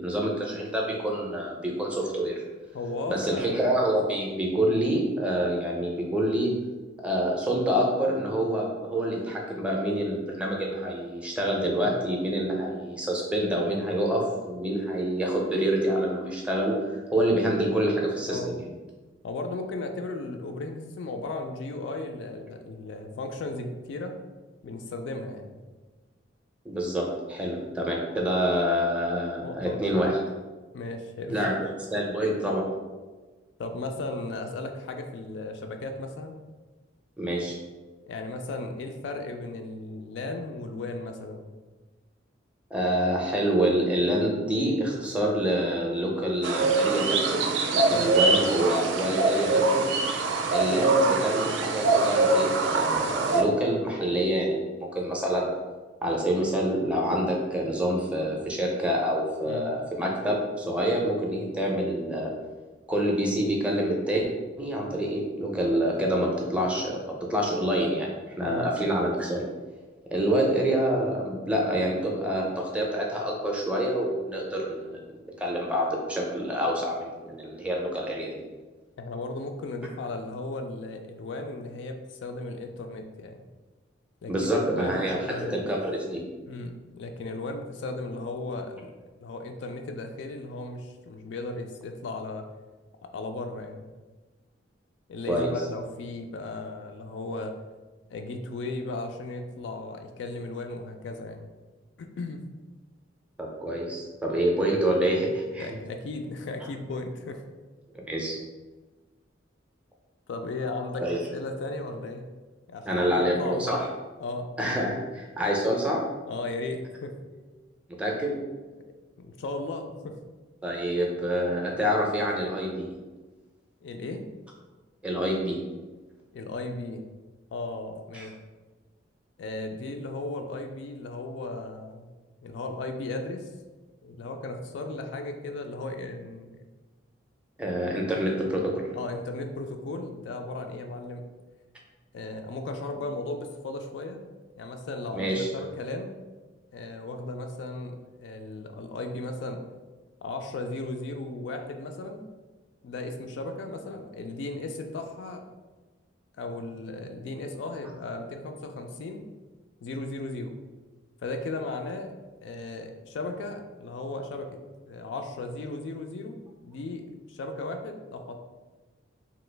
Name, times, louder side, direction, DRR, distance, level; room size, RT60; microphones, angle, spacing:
voice 1, 0.0-2.4 3.1-6.5 7.0-18.7 26.7-30.2 31.3-32.7 37.2-37.6 42.7-47.4 47.7-49.9 50.5-55.5 56.0-62.3 62.9-64.2 64.6-68.1 68.4-69.5 70.1-75.0 75.4-78.4 84.3-86.2 95.3-95.5 103.4-105.8 107.9-108.4 111.0-111.2 112.9-113.8 114.6-116.0 117.9-118.3 120.6-122.9 125.0-125.6 128.1-128.3 137.6-138.9 145.1-145.5, right 1 dB, 5° right, -1 dB, 0.4 m, -27 dB
voice 2, 2.7-3.5 11.8-11.9 18.3-18.6 19.2-24.2 24.6-25.6 29.4-30.1 30.7-31.4 33.6-36.4 38.1-41.5 47.9-48.1 59.4-59.8 68.4-68.7 79.0-83.5 84.2-85.7 86.5-88.9 89.2-92.4 93.1-93.9 95.1-97.5 98.1-101.5 102.0-102.4 105.6-107.4 110.3-112.3 112.7-113.7 114.2-114.5 116.3-117.1 119.2-120.2 123.8-124.2 126.3-127.1 127.5-128.3 129.4-132.1 132.4-133.5 134.0-136.6 139.0-141.2 142.1-144.2 144.6-146.2 146.7-149.6 150.2-152.2 152.8-155.4 156.4-159.2 159.8-160.6 161.2-162.1 162.4-164.5 164.9-166.4 166.6-167.0 167.3-168.4, left 2 dB, 65° left, 5 dB, 0.3 m, -36 dB
sound 1, 46.4-53.4, right 3 dB, 70° right, 0.4 m, -24 dB
2.9 x 2.3 x 3.3 m, 1.3 s
head